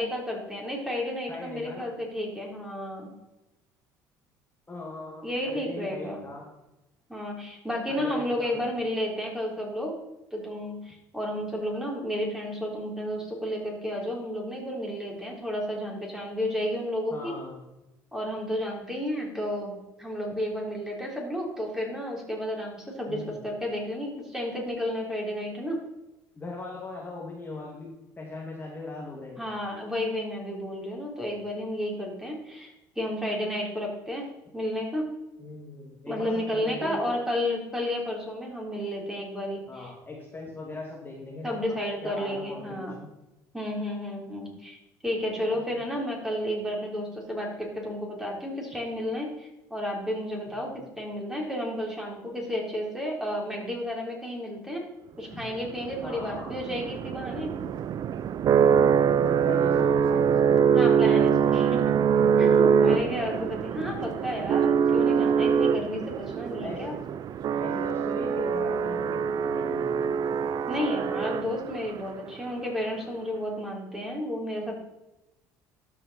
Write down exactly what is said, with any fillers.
का करते हैं, नहीं फ्राइडे नाइट का मेरे ख्याल से ठीक है, हाँ यही ठीक रहेगा। हाँ बाकी ना हम लोग एक बार मिल लेते हैं कल सब लोग, तो तुम और हम सब लोग ना, मेरे फ्रेंड्स और तुम अपने दोस्तों को लेकर के आ जाओ, हम लोग ना एक बार मिल लेते हैं, थोड़ा सा जान पहचान भी हो जाएगी उन लोगों की, और हम तो जानते ही हैं, तो हम लोग भी एक बार मिल लेते हैं सब लोग, तो फिर ना उसके बाद आराम से सब डिस्कस करके देख लेंगे किस टाइम तक निकलना है, फ्राइडे नाइट है ना। घर वालों को ऐसा वो भी नहीं होगा कि पहचान पहचान के ज्यादा लोग रहेंगे। हाँ वही वही मैं भी बोल रही हूँ ना, तो एक बार हम यही करते हैं कि हम फ्राइडे नाइट को रखते हैं मिलने का, हम्म, एक बार मतलब सब देख निकलने का, लेंगे। और कल कल या परसों में हम मिल लेते हैं एक बार ही, हाँ एक्सपेंस वगैरह सब देख लेंगे सब सबका, डिसाइड कर क्या लेंगे हाँ। कंट्रीब्यूशन। हम्म हम्म हम्म हम्म। ठीक है चलो फिर है ना, मैं कल एक बार अपने दोस्तों से बात करके तुमको बताती हूँ किस टाइम मिलना है, और आप भी मुझे बताओ किस टाइम मिलना है, फिर हम कल शाम को किसी अच्छे से मैगडी वगैरह में कहीं मिलते हैं, कुछ खाएंगे पियेंगे, थोड़ी बात भी हो हाँ जाएगी इसी बहाने। प्लान है इसको इसी के साथ। हाँ प्लान है मेरे ख्याल से बता, हाँ पक्का यार, क्यों नहीं जाना, इतनी गर्मी से बचना नहीं है क्या। ऐसे दोस्त मिले कि मजा आता है घूमने में। नहीं यार दोस्त मेरे बहुत अच्छे हैं, उनके पेरेंट्स तो मुझे बहुत मानते हैं, वो मेरे साथ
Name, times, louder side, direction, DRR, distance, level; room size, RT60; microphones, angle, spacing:
voice 1, 0.0-3.1 5.2-6.2 7.1-9.9 10.3-17.4 18.1-19.7 20.0-25.8 29.4-34.3 34.5-35.0 36.1-39.9 41.4-43.0 43.5-44.8 45.0-54.8 55.2-57.5 60.7-61.9 62.4-66.9 70.7-74.8, left 1 dB, 5° right, -1 dB, 3.7 m, -32 dB
voice 2, 1.3-1.9 4.7-6.5 7.9-8.6 17.1-17.6 23.1-23.4 26.4-29.5 35.4-37.3 39.7-43.1 45.6-45.8 50.5-50.8 55.3-55.4 56.0-56.6 59.1-60.2 62.6-63.0 66.6-67.0 67.6-70.1, left 3 dB, 20° left, -3 dB, 2.1 m, -39 dB
sound 1, 55.6-71.9, right 7 dB, 50° right, 0.4 m, -24 dB
13.0 x 5.6 x 4.2 m, 0.97 s
supercardioid pair, 75°, 9 cm